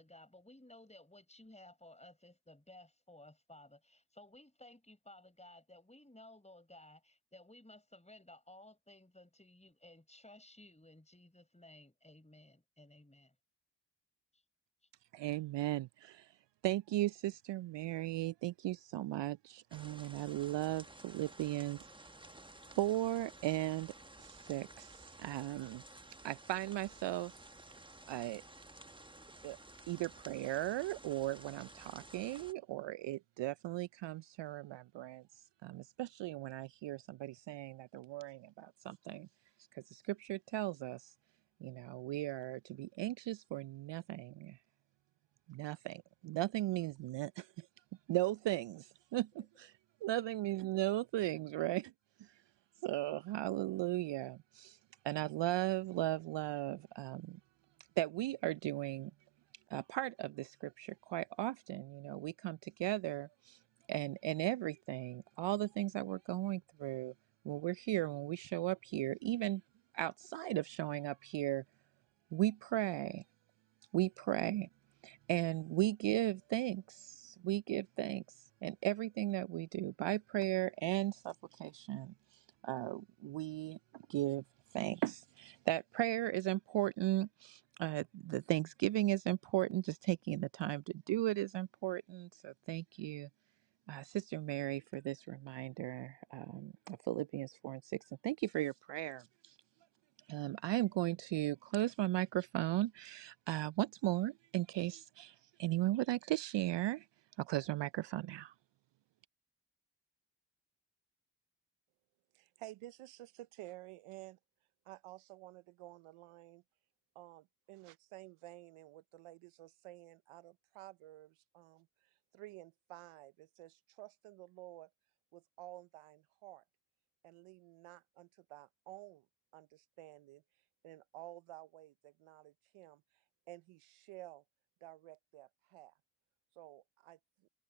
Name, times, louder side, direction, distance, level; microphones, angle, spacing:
voice 1, 0.0-13.4 14.3-14.4 14.8-14.9, left 1 dB, 15° left, 7.1 m, -58 dB
voice 2, 15.1-16.3 16.6-21.8 22.8-23.9 24.2-25.8 26.2-27.4 28.1-28.4 29.4-29.6 29.9-35.2 35.6-39.3 39.7-41.1 41.6-44.6 45.5-47.7 48.1-49.7 50.0-51.9 52.2-52.3 52.8-54.8 55.0-57.4 58.0-59.1 59.7-63.6 63.9-67.1 67.4-69.6 69.9-71.6 72.3-73.2 73.9-74.7 75.0-84.4 84.7-93.3 93.9-99.6 100.3-107.1 107.4-108.5, right 15 dB, 60° right, 0.5 m, -37 dB
sound 1, 19.7-32.5, right 2 dB, 10° right, 1.2 m, -55 dB
voice 3, 112.3-114.4 114.8-116.6 117.1-124.9 125.3-126.6 127.2-129.3 129.5-130.4 130.8-134.4 134.8-135.9 136.6-137.2, right 17 dB, 90° right, 0.8 m, -53 dB
supercardioid pair, 40°, 50 cm